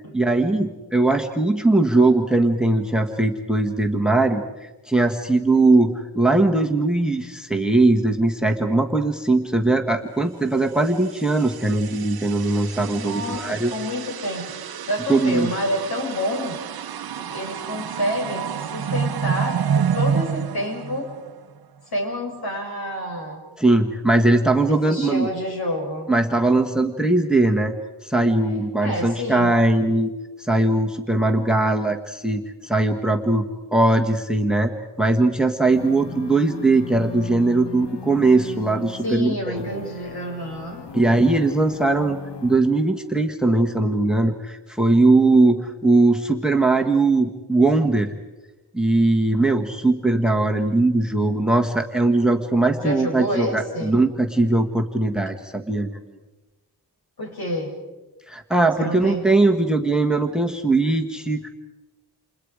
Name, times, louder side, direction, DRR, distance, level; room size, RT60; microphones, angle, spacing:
voice 1, 0.1-4.4 4.8-13.7 15.1-15.5 23.6-25.3 26.1-27.7 28.0-30.1 30.4-34.7 35.0-39.9 40.9-48.1 48.7-55.9 58.3-61.5, right 2 dB, ahead, 6 dB, 1.4 m, -20 dB
sound 1, 10.9-21.6, right 7 dB, 65° right, 0.7 m, -29 dB
voice 2, 12.9-16.6 17.1-21.1 21.9-23.5 24.7-26.1 28.8-29.6 39.0-40.9 52.8-54.0 57.2-57.7 58.8-59.3, equal, 65° left, 0 dB, 7.4 m, -28 dB
sound 2, 35.7-39.2 39.6-42.6, left 8 dB, 85° left, 1.4 m, -37 dB
29.5 x 28.5 x 5.0 m, 1.1 s
wide cardioid pair, 160°, 40 cm